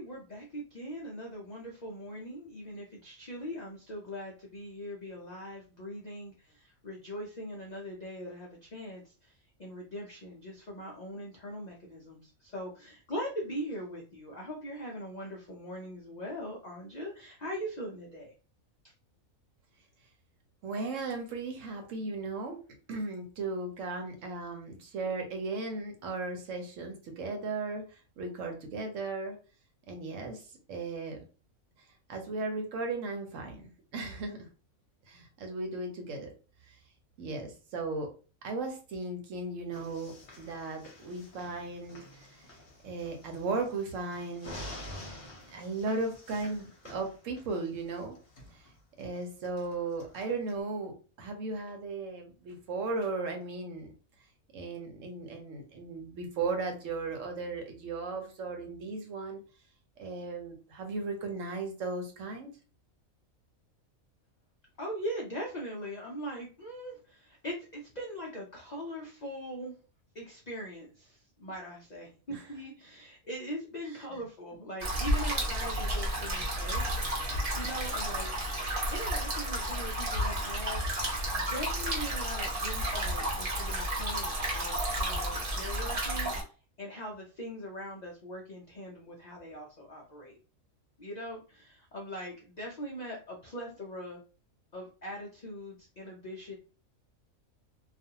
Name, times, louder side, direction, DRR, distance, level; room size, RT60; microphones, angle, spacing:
voice 1, 0.0-18.3 18.8-18.9 64.8-69.8 70.1-78.6 78.9-81.1 81.3-90.4 91.0-94.2 94.7-96.6, equal, 70° left, -2 dB, 0.4 m, -41 dB
voice 2, 20.6-22.6 22.9-27.8 28.2-29.4 29.9-30.4 30.7-31.2 32.1-34.5 35.1-36.3 37.2-38.1 38.4-42.4 42.8-44.5 45.5-48.2 48.5-48.6 49.0-53.9 54.5-59.4 60.0-62.5 72.3-72.4, right 3 dB, 65° right, 3 dB, 1.0 m, -36 dB
Corridor Recording, 39.7-50.6, left 1 dB, 50° left, 0.8 m, -49 dB
sound 1, 74.8-86.4, right 1 dB, 45° right, 0.9 m, -32 dB
2.4 x 2.4 x 2.7 m, 0.35 s
omnidirectional pair, 1.5 m